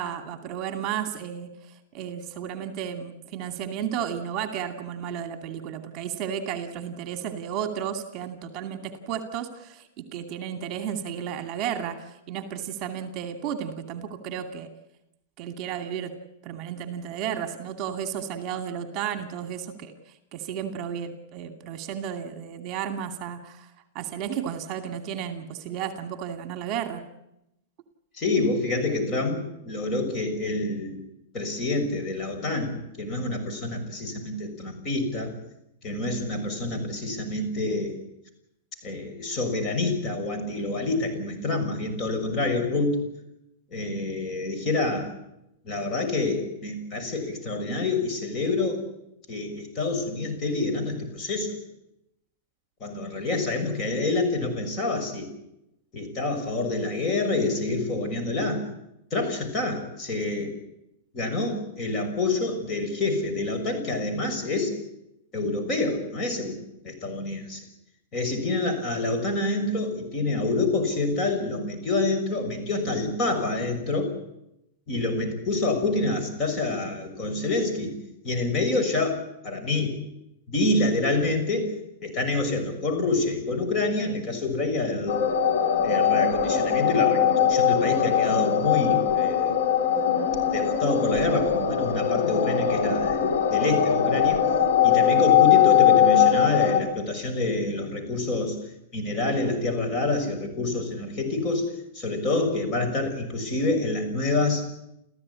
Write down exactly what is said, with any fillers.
a, a proveer más eh, eh, seguramente financiamiento y no va a quedar como el malo de la película, porque ahí se ve que hay otros intereses de otros, quedan totalmente expuestos y que tienen interés en seguir la, la guerra, y no es precisamente Putin, porque tampoco creo que, que él quiera vivir permanentemente de guerra, sino todos esos aliados de la OTAN y todos esos que, que siguen provee, eh, proveyendo de, de, de armas a, a Zelensky cuando sabe que no tienen posibilidades tampoco de ganar la guerra. Sí, vos fíjate que Trump logró que el presidente de la OTAN, que no es una persona precisamente trumpista, que no es una persona precisamente eh, soberanista o antiglobalista como es Trump, más bien todo lo contrario, Ruth, eh, dijera, la verdad que me parece extraordinario y celebro que Estados Unidos esté liderando este proceso, cuando en realidad sabemos que él antes no pensaba así, estaba a favor de la guerra y de seguir fogoneándola. Trump ya está, se ganó el apoyo del jefe de la OTAN, que además es europeo, no es estadounidense. Es decir, tiene a la, a la OTAN adentro y tiene a Europa Occidental, lo metió adentro, metió hasta el Papa adentro y lo met, puso a Putin a sentarse a, con Zelensky. Y en el medio ya, para mí, bilateralmente, está negociando con Rusia y con Ucrania. En el caso de Ucrania, el, el reacondicionamiento y la reconstrucción del país, que ha quedado muy eh, devastado por la guerra, por lo menos una parte de Ucrania que es la del este de Ucrania, y también con Putin, todo esto que te mencionaba, la, la explotación de los recursos minerales, las tierras raras y recursos energéticos, sobre todo que van a estar inclusive en las nuevas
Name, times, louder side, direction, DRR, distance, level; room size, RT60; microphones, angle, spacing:
voice 1, 0.0-14.7 15.4-16.1 16.4-19.9 20.3-23.7 23.9-27.0, right 8 dB, 35° right, 7 dB, 2.4 m, -33 dB
voice 2, 28.1-31.0 31.3-35.3 35.8-37.9 38.8-43.0 43.7-45.1 45.6-48.8 49.3-51.6 52.8-55.3 55.9-58.6 59.1-60.5 61.1-64.7 65.3-66.6 66.8-67.6 68.1-74.1 74.9-77.9 78.2-79.9 80.5-81.8 82.0-85.2 85.8-89.6 90.5-94.4 94.8-98.6 98.9-104.6, left 2 dB, 30° left, 6 dB, 6.4 m, -27 dB
sound 1, 85.1-96.8, left 9 dB, 85° left, 4.3 m, -21 dB
30.0 x 14.5 x 9.8 m, 0.87 s
hypercardioid pair, 140°, 0 cm